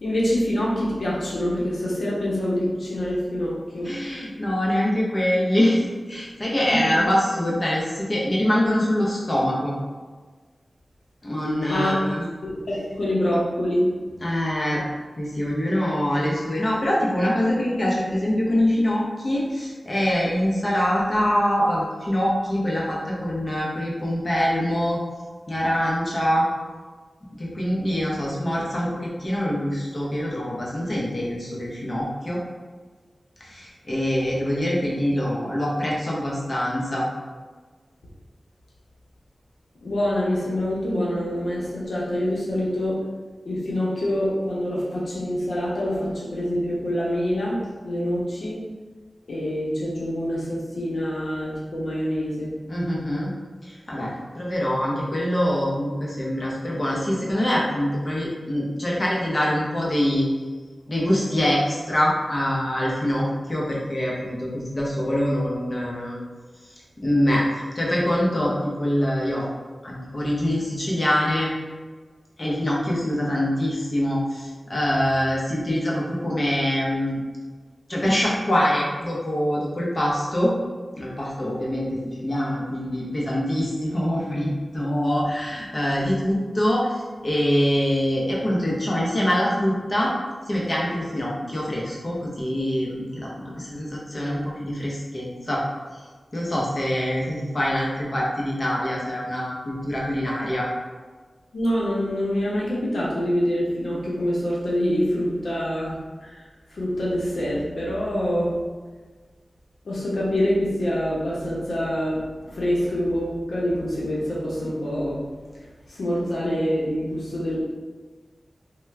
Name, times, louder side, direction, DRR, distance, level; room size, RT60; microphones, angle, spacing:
voice 1, 0.0-3.9 6.7-7.1 11.7-11.9 12.4-13.9 39.8-43.0 43.4-48.6 49.3-52.5 101.5-106.4 106.7-108.6 109.8-115.2 115.9-117.6, equal, 85° left, -6 dB, 0.8 m, -25 dB
voice 2, 3.8-9.7 11.2-12.2 14.2-14.8 15.2-25.0 25.5-26.4 27.4-32.4 33.4-37.1 52.7-53.3 53.6-60.3 60.9-66.2 67.0-69.5 69.8-71.5 72.4-77.2 77.9-80.5 80.9-90.1 90.5-95.6 95.9-96.0 96.3-100.7, equal, 40° left, -5 dB, 0.8 m, -24 dB
2.9 x 2.2 x 3.3 m, 1.4 s
wide cardioid pair, 80°, 0 cm